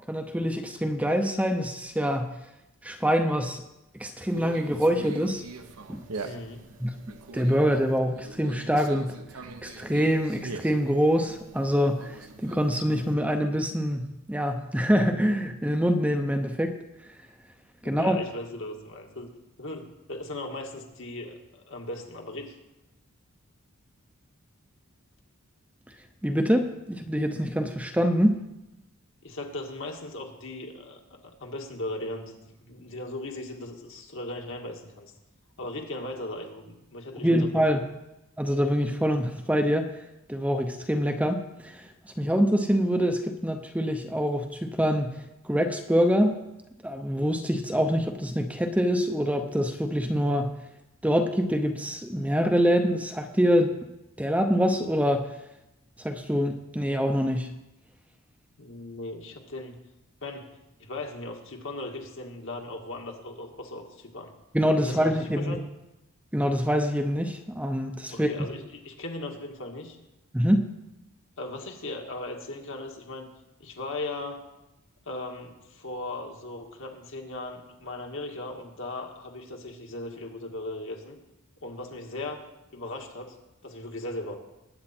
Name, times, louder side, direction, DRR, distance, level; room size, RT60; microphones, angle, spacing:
voice 1, 0.1-2.3 2.8-3.6 4.0-5.4 5.9-6.0 6.8-6.9 7.3-9.2 9.6-16.7 17.8-18.2 26.2-28.4 37.2-37.8 38.4-39.9 40.3-45.2 45.4-46.4 46.8-50.5 51.0-53.7 54.2-55.2 56.0-57.5 64.5-65.6 66.3-68.3 70.3-70.7, equal, 5° right, 5 dB, 0.7 m, -25 dB
Conversation, 4.3-13.1, right 3 dB, 80° right, 1.0 m, -42 dB
voice 2, 6.2-6.6 17.8-19.3 19.6-22.6 29.2-35.1 35.6-37.6 58.6-59.8 60.2-60.5 60.8-64.3 64.8-65.7 68.1-70.0 71.4-73.3 73.6-74.4 75.1-81.2 81.6-82.4 82.7-83.4 83.6-84.3, left 2 dB, 60° left, 2 dB, 1.9 m, -38 dB
20.0 x 8.7 x 4.4 m, 0.95 s
head